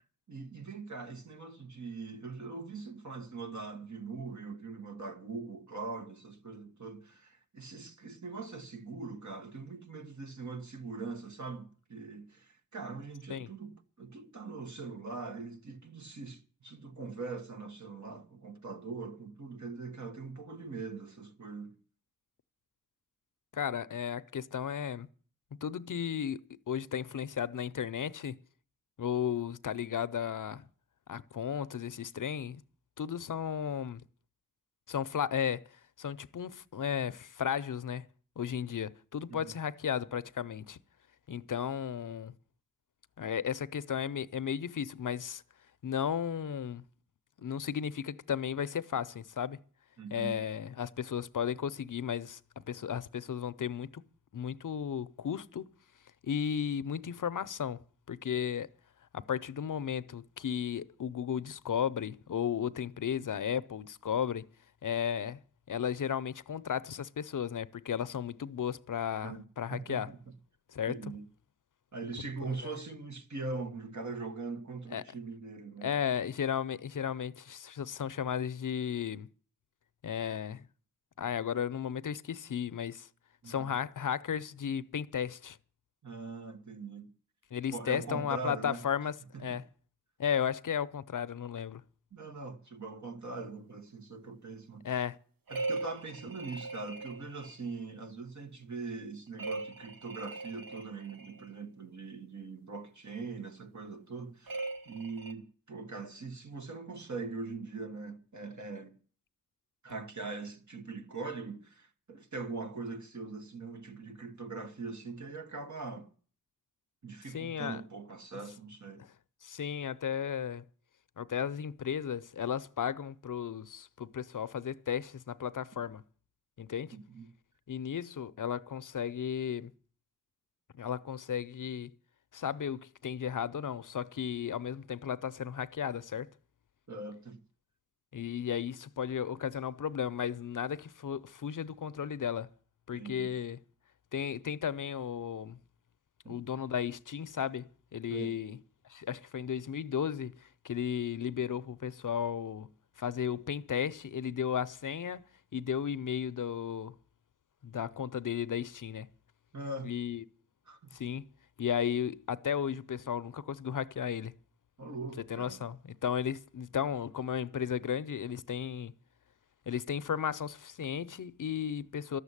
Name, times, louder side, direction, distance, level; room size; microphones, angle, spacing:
voice 1, 0.3-21.8 39.3-39.5 50.0-50.4 69.2-69.4 69.7-70.2 70.9-71.3 71.9-75.9 83.4-83.7 86.0-87.1 87.7-88.8 89.3-89.6 92.1-94.9 95.5-108.9 109.8-116.1 117.0-119.0 126.9-127.3 136.9-137.4 142.9-143.3 146.2-146.4 148.1-148.4 159.5-159.9 160.7-160.9 164.8-165.6, right 4 dB, 55° right, 1.7 m, -42 dB
voice 2, 23.5-25.1 25.6-28.4 29.0-30.6 31.1-32.6 33.0-34.0 34.9-35.6 36.0-38.0 38.4-40.8 41.3-42.3 43.2-45.4 45.8-46.8 47.4-49.6 50.1-54.0 54.3-55.7 56.3-57.8 58.1-58.7 59.1-64.5 64.8-65.4 65.7-70.1 70.7-71.0 72.4-72.8 74.9-75.0 75.8-79.3 80.0-80.6 81.2-83.1 83.5-85.6 87.5-89.1 89.4-89.6 90.2-91.8 94.8-95.2 117.3-117.8 119.4-120.6 121.2-126.0 126.6-126.9 127.7-129.7 130.7-131.9 132.3-136.3 138.1-142.5 142.9-143.6 144.1-145.6 146.3-148.6 148.9-152.7 153.0-155.2 155.5-156.9 157.6-159.1 159.8-160.2 160.9-161.3 161.6-164.3 165.3-168.9 169.7-172.2, left 8 dB, 65° left, 0.6 m, -34 dB
sound 1, 95.5-97.8 99.4-101.5 104.5-105.3, right 3 dB, 75° right, 1.3 m, -40 dB
12.5 x 7.2 x 9.8 m
cardioid pair, 55°, 34 cm